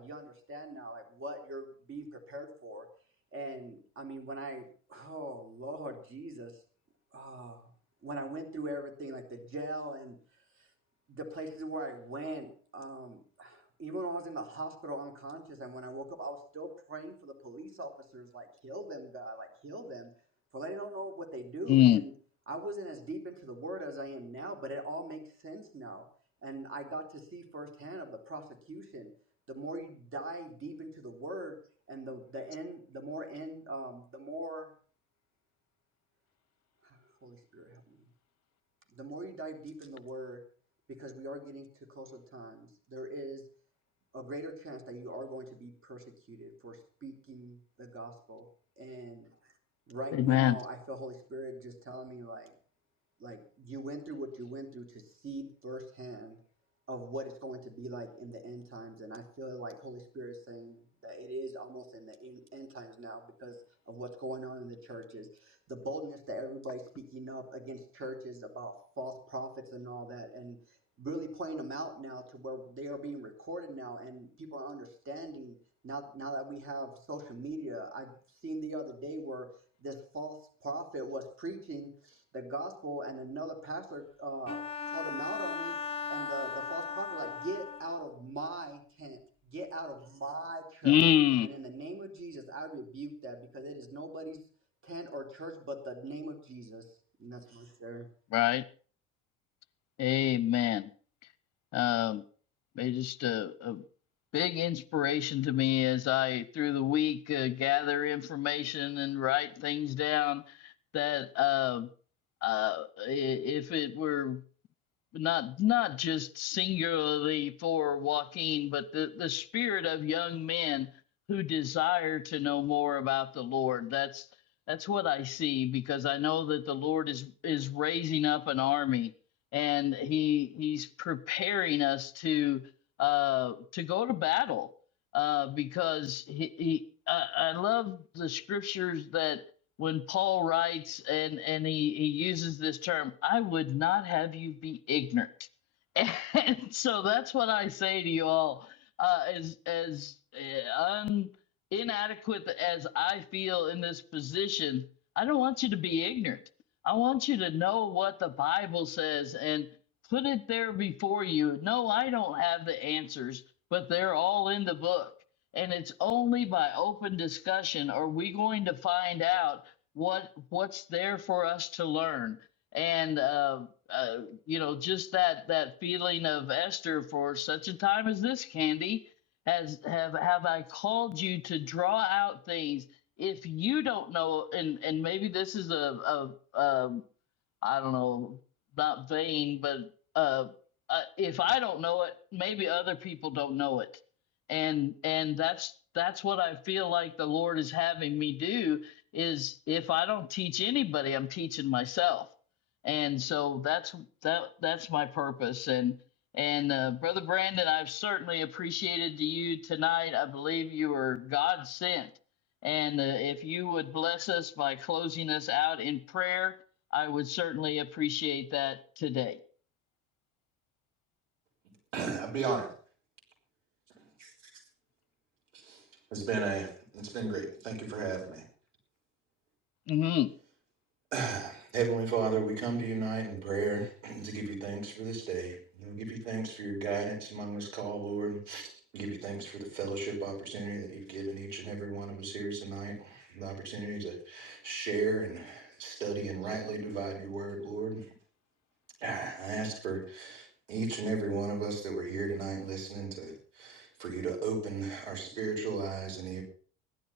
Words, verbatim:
You understand now like what you're being prepared for. And I mean, when I, oh Lord Jesus, oh, when I went through everything, like the jail and the places where I went, um, even when I was in the hospital unconscious, and when I woke up, I was still praying for the police officers, like, heal them, God, like, heal them, for they don't know what they do. Mm. And I wasn't as deep into the word as I am now, but it all makes sense now. And I got to see firsthand of the prosecution. The more you dive deep into the word, and the the end, the more end, um, the more, Holy Spirit help me. The more you dive deep in the word, because we are getting to closer times, there is a greater chance that you are going to be persecuted for speaking the gospel. And right Amen. Now, I feel Holy Spirit just telling me, like, like you went through what you went through to see firsthand of what it's going to be like in the end times. And I feel like Holy Spirit is saying that it is almost in the end times now because of what's going on in the churches. The boldness that everybody's speaking up against churches about false prophets and all that, and really pointing them out now to where they are being recorded now, and people are understanding now, now that we have social media. I've seen the other day where this false prophet was preaching the gospel, and another pastor uh, called him out on it. And the, the false prophet was like, get out of my tent. Get out of my church. Mm. And in the name of Jesus, I rebuke that, because it is nobody's tent or church but the name of Jesus. And that's my share. Right. Amen. Um, it's just a, a big inspiration to me as I, through the week, uh, gather information and write things down that uh, uh, if it were not not just singularly for Joaquin, but the, the spirit of young men who desire to know more about the Lord. That's that's what I see, because I know that the Lord is is raising up an army, and he he's preparing us to uh, to go to battle. Uh, because he, he uh, I love the scriptures that when Paul writes, and, and he, he uses this term, I would not have you be ignorant. And so that's what I say to you all, uh, as, as un, inadequate as I feel in this position, I don't want you to be ignorant. I want you to know what the Bible says and put it there before you. No, I don't have the answers, but they're all in the book. And it's only by open discussion are we going to find out what what's there for us to learn. And uh, uh, you know, just that that feeling of Esther, for such a time as this, Candy, has have have I called you to draw out things. If you don't know, and and maybe this is a a, a I don't know, not vain, but uh, uh, if I don't know it, maybe other people don't know it. And and that's that's what I feel like the Lord is having me do, is if I don't teach anybody, I'm teaching myself. And so that's that that's my purpose. And and uh, Brother Brandon, I've certainly appreciated you tonight. I believe you were God sent. And uh, if you would bless us by closing us out in prayer, I would certainly appreciate that today. I'd be honored. It's been a, it's been great. Thank you for having me. Mm-hmm. Heavenly Father, we come to you tonight in prayer to give you thanks for this day. We give you thanks for your guidance among this call, Lord. We give you thanks for the fellowship opportunity that you've given each and every one of us here tonight. The opportunity to share and study and rightly divide your word, Lord. I ask for each and every one of us that were here tonight listening to, for you to open our spiritual eyes and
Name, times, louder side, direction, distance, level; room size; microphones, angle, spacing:
voice 1, 0.0-2.9 3.3-6.6 7.1-7.7 8.0-10.2 10.6-10.7 11.1-20.1 20.5-22.1 22.5-26.1 26.4-29.1 29.5-31.6 31.9-34.7 36.8-38.1 38.9-40.4 40.9-43.4 44.1-48.5 48.8-49.3 49.9-52.5 53.2-56.4 56.9-75.6 75.8-79.5 79.8-85.8 86.1-91.0 91.4-94.4 94.8-98.1, right 1 dB, 35° right, 3.8 m, -41 dB
voice 2, 21.7-22.0 50.1-50.6 90.8-91.5 98.3-98.7 100.0-100.9 101.7-102.2 102.8-103.8 104.3-111.9 112.4-114.4 115.1-120.9 121.3-124.3 124.7-129.1 129.5-132.6 133.0-134.7 135.1-139.4 139.8-145.3 146.0-151.3 151.7-154.9 155.2-156.4 156.8-159.7 160.1-163.4 163.7-165.1 165.5-169.6 170.0-172.4 172.7-179.0 179.5-182.8 183.2-187.0 187.6-188.4 188.8-189.9 190.1-190.5 190.9-193.9 194.5-202.3 202.8-206.0 206.3-212.1 212.6-216.6 216.9-219.4 229.9-230.3, left 13 dB, 45° left, 0.8 m, -30 dB
Bowed string instrument, 84.5-88.2, left 6 dB, 15° left, 0.9 m, -38 dB
voice 3, 221.9-222.7 224.2-224.3 225.5-225.8 226.1-228.4 231.1-248.1 249.0-256.4, right 4 dB, 75° right, 5.9 m, -35 dB
16.0 x 12.0 x 5.9 m
hypercardioid pair, 65°, 37 cm